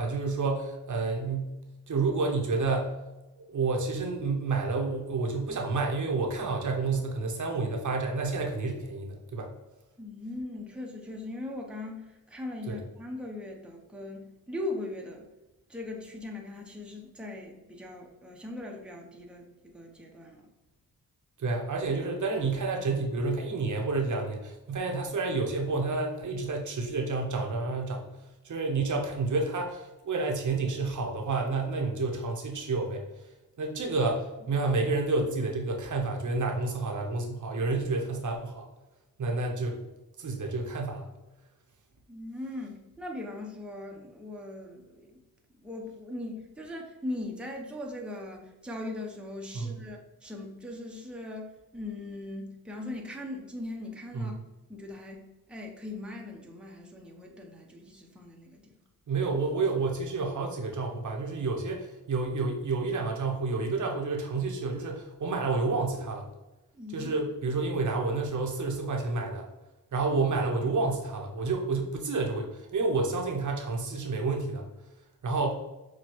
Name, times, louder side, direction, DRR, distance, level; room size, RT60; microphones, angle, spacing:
voice 1, 0.0-1.5 1.9-2.9 3.5-9.5 12.7-12.8 21.4-28.0 28.4-33.0 33.6-38.7 39.2-39.8 40.2-41.1 49.5-49.8 54.1-54.3 59.1-66.3 66.9-69.5 69.9-74.7 75.2-75.6, right 3 dB, 55° right, 1 dB, 0.8 m, -29 dB
voice 2, 10.0-15.3 15.7-19.5 19.7-20.5 42.1-45.2 45.6-54.3 54.7-55.2 55.5-58.7 66.7-67.1, left 2 dB, 5° right, 0 dB, 0.7 m, -40 dB
6.1 x 2.2 x 3.0 m, 1.0 s
cardioid pair, 70°, 37 cm